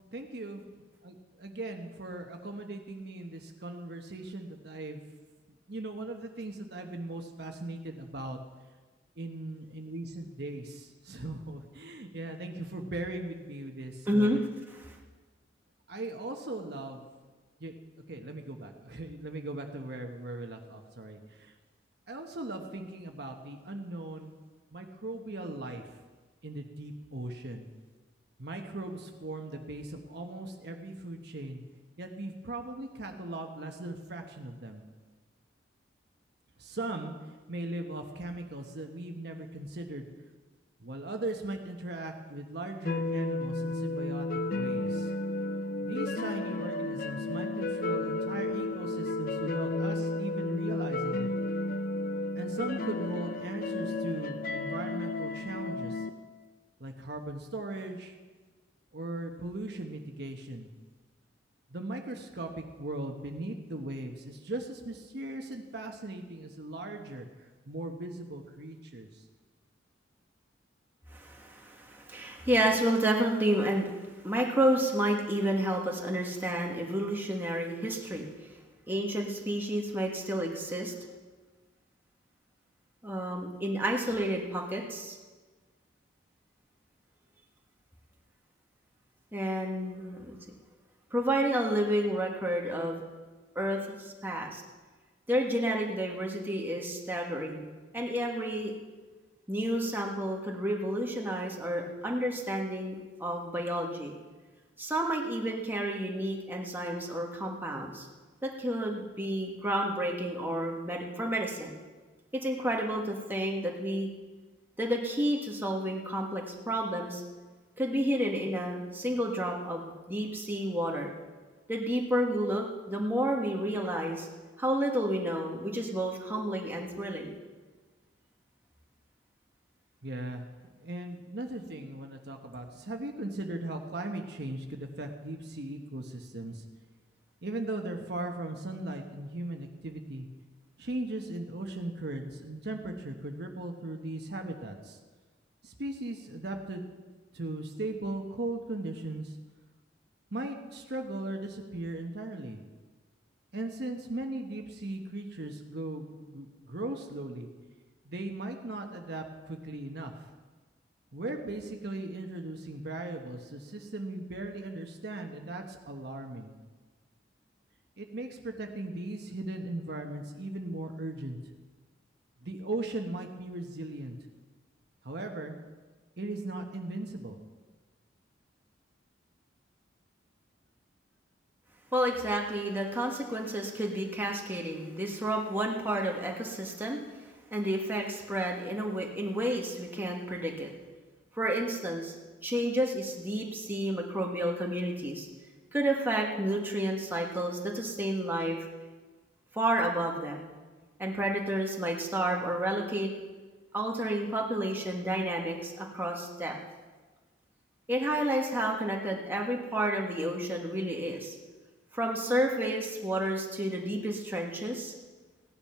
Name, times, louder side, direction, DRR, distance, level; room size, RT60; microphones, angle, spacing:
voice 1, 0.1-0.6 1.0-5.0 5.7-8.4 9.2-14.3 15.9-17.1 17.6-17.7 18.1-21.5 22.1-24.3 24.7-25.9 26.4-27.7 28.4-31.6 32.0-34.8 36.6-37.1 37.5-40.1 40.8-45.1 45.8-51.3 52.4-56.0 56.8-58.1 58.9-60.7 61.7-67.3 67.7-69.2 130.0-130.5 130.8-136.6 137.4-140.3 140.8-145.0 145.6-146.8 147.3-149.3 150.3-152.6 153.5-157.5 158.0-160.1 161.1-166.5 168.0-171.4 172.4-174.2 175.0-175.6 176.2-177.4, right 2 dB, 60° right, 4 dB, 1.2 m, -38 dB
voice 2, 14.1-15.0 71.1-73.9 74.2-78.3 78.9-80.9 83.0-85.2 89.3-90.4 91.1-93.0 93.5-94.6 95.3-97.7 97.9-98.7 99.5-102.9 103.2-104.1 104.8-108.1 108.4-111.7 112.4-114.1 114.8-117.2 117.8-121.1 121.7-124.3 124.6-127.3 181.9-187.0 187.5-190.7 191.4-192.1 192.4-195.3 195.7-198.6 199.5-200.4 201.0-203.1 203.7-206.5 207.9-211.3 211.9-214.9, right 1 dB, 10° right, 0 dB, 1.6 m, -30 dB
sound 1, 42.8-56.1, left 2 dB, 50° left, 0.7 m, -33 dB
16.5 x 10.5 x 5.7 m, 1.3 s
head